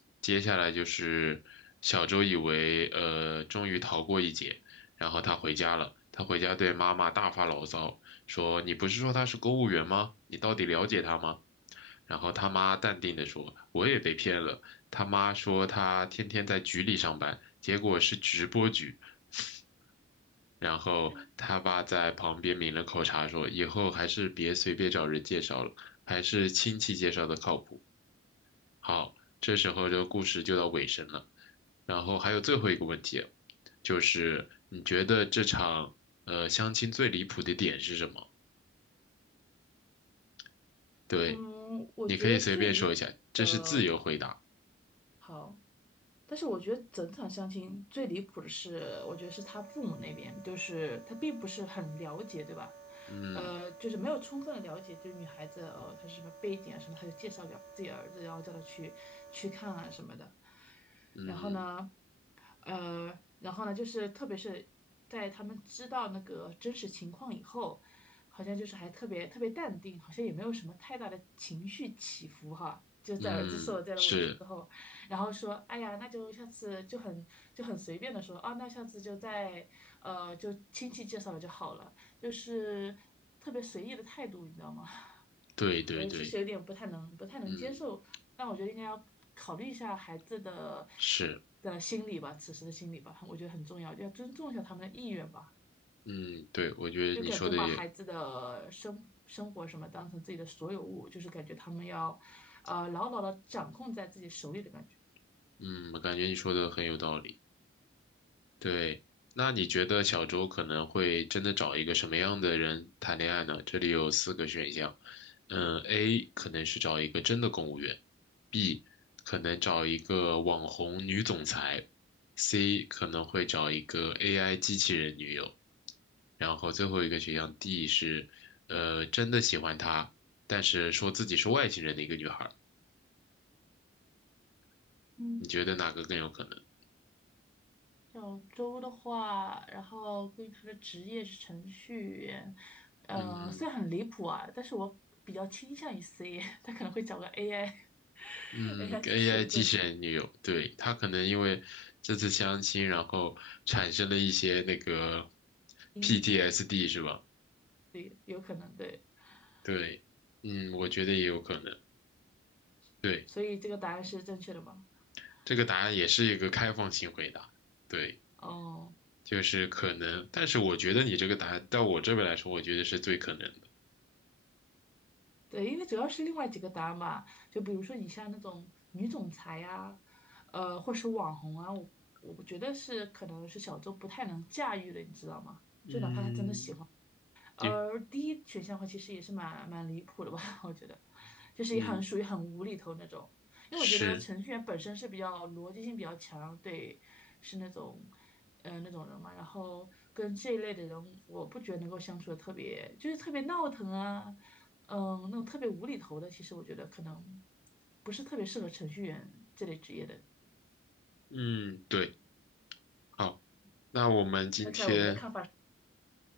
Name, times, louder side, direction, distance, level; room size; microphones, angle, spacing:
voice 1, 0.2-11.4 11.7-17.3 17.6-19.6 20.6-27.8 28.8-29.1 29.4-31.5 31.9-33.3 33.8-34.4 34.7-35.9 36.3-38.2 41.1-41.4 42.1-44.3 53.1-53.5 61.2-61.6 73.2-73.7 74.0-74.3 85.6-86.3 87.5-87.7 91.0-91.4 96.1-97.8 105.6-107.3 108.6-109.0 109.4-118.0 118.5-118.8 119.3-121.8 122.4-125.5 126.4-130.1 130.5-132.5 135.4-136.5 143.2-143.6 148.5-155.3 156.0-157.2 159.6-160.0 160.4-161.8 163.0-163.2 165.1-167.5 167.9-168.1 169.3-173.5 185.8-186.6 187.6-187.7 191.7-192.0 193.7-194.2 211.3-212.1 213.2-213.3 213.9-215.2, left 6 dB, 65° left, 0.5 m, -32 dB
voice 2, 41.2-42.9 43.4-43.8 45.2-45.6 46.3-61.9 62.4-64.6 65.1-74.2 74.5-83.1 83.4-85.2 85.9-89.0 89.4-91.0 91.6-95.5 97.1-104.9 135.2-135.5 138.1-144.9 145.3-147.9 148.2-149.8 156.0-156.3 157.9-159.7 163.3-164.8 165.3-165.5 168.4-168.9 175.5-181.9 182.2-185.6 185.9-186.8 187.4-193.3 193.5-198.4 198.6-207.4 208.1-210.2 214.6-215.5, left 1 dB, 5° left, 0.4 m, -41 dB
sound 1, 48.8-60.0, right 5 dB, 50° right, 0.8 m, -52 dB
4.4 x 3.8 x 2.9 m
head